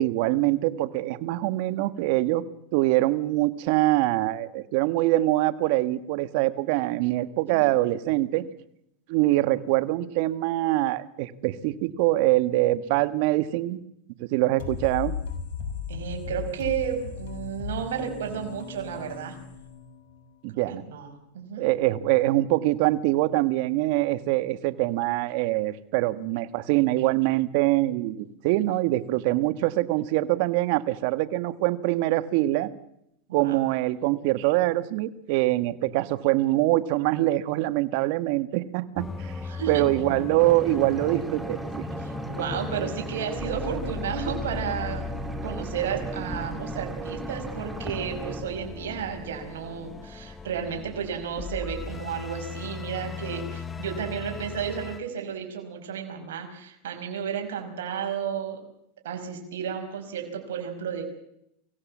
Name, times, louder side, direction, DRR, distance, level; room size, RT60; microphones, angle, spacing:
voice 1, 0.0-2.4 2.7-8.5 9.1-13.8 14.2-15.2 20.4-20.8 21.6-32.7 33.3-39.3 39.7-41.9, right 17 dB, 60° right, 14 dB, 1.6 m, -24 dB
sound 1, 14.6-20.2, left 7 dB, 70° left, 6.6 m, -36 dB
voice 2, 15.9-19.4 20.7-21.7 33.3-33.6 39.4-39.9 42.0-45.0 45.4-58.6 59.0-61.1, right 8 dB, 85° right, 3 dB, 5.4 m, -32 dB
sound 2, 39.0-55.0, left 5 dB, 15° left, 1.2 m, -38 dB
sound 3, 40.4-48.4, right 2 dB, 10° right, 3.3 m, -36 dB
25.0 x 16.5 x 7.5 m, 0.77 s
supercardioid pair, 130°, 0 cm